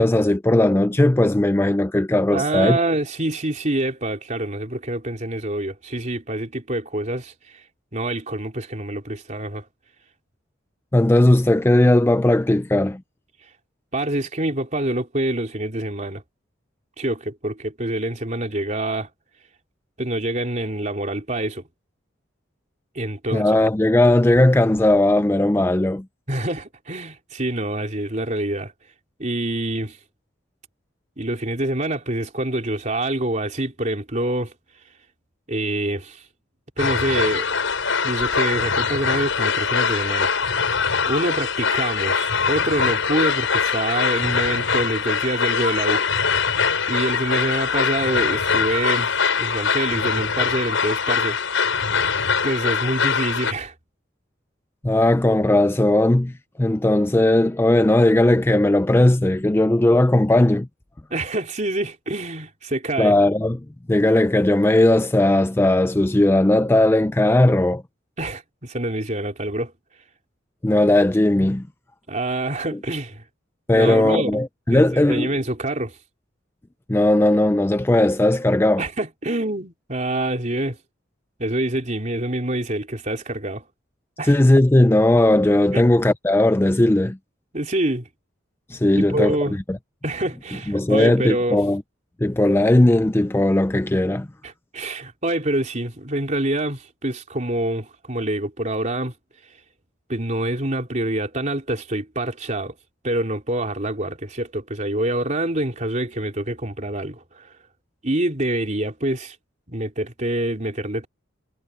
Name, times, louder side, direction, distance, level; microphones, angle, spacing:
voice 1, 0.0-2.8 10.9-13.0 23.3-26.0 54.8-56.3 56.6-60.7 63.0-63.6 63.9-67.8 70.6-71.6 73.7-75.3 76.9-78.8 84.3-87.2 88.7-89.4 89.7-89.8 90.7-91.8 92.2-94.3, left 1 dB, 10° left, 0.4 m, -17 dB
voice 2, 2.3-7.3 7.9-9.7 13.9-16.2 17.0-19.1 20.0-21.6 23.0-23.6 26.3-28.7 29.2-30.0 31.2-34.5 35.5-36.2 36.8-37.5 38.0-40.7 41.0-46.5 46.9-51.4 52.4-53.7 61.1-63.2 68.2-69.7 72.1-73.3 73.7-74.4 74.7-76.0 78.8-80.8 81.4-83.6 84.2-84.3 85.7-85.9 87.5-88.1 89.0-89.6 90.0-91.6 94.4-99.1 100.1-102.7 103.0-107.5 108.0-109.4 109.7-111.1, right 1 dB, 40° right, 3.7 m, -26 dB
sound 1, 36.8-53.5, left 5 dB, 85° left, 5.2 m, -22 dB
head